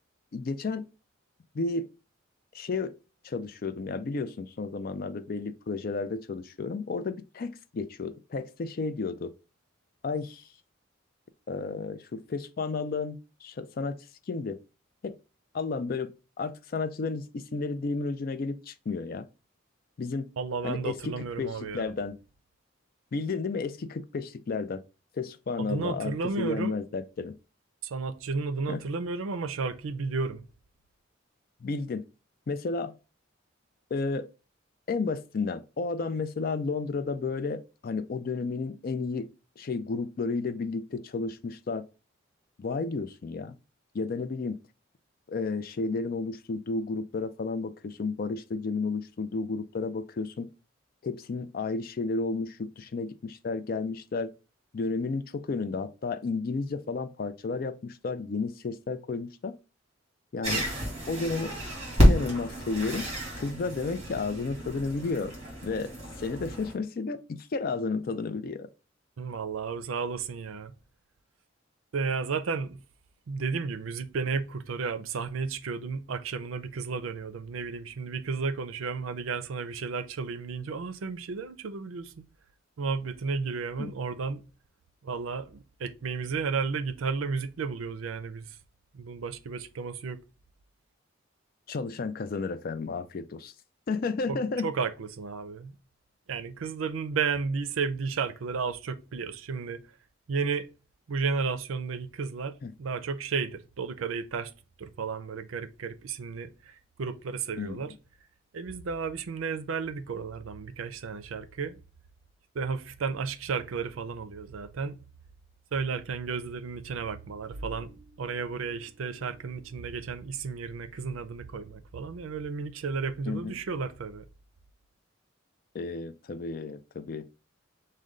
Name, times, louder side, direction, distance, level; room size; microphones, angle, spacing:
voice 1, 0.3-0.8 1.5-1.9 2.5-2.9 3.2-9.3 10.0-10.4 11.5-14.0 14.3-14.6 15.0-15.2 15.5-16.1 16.4-19.3 20.0-20.3 20.6-22.2 23.1-24.8 25.1-27.3 28.7-28.8 31.6-32.0 32.5-32.9 33.9-34.3 34.9-39.3 39.6-41.9 42.6-43.5 43.9-44.6 45.3-50.5 51.0-54.3 54.7-59.6 60.3-60.7 61.1-61.5 62.0-63.1 63.4-65.3 65.6-68.7 83.8-83.9 91.7-93.5 93.9-94.7 102.6-102.7 107.6-107.8 123.3-123.5 125.7-127.3, left 4 dB, 45° left, 0.4 m, -32 dB
voice 2, 20.4-21.9 25.6-26.8 27.8-30.4 69.2-70.7 71.9-72.8 73.3-82.3 82.8-84.4 85.0-88.6 88.9-90.2 94.3-95.7 96.3-99.8 100.3-100.7 101.1-104.5 104.8-107.9 108.5-111.8 112.5-115.0 115.7-124.2, right 5 dB, 90° right, 0.5 m, -33 dB
sound 1, 60.4-66.7, equal, 35° right, 2.4 m, -28 dB
6.4 x 2.2 x 3.6 m
head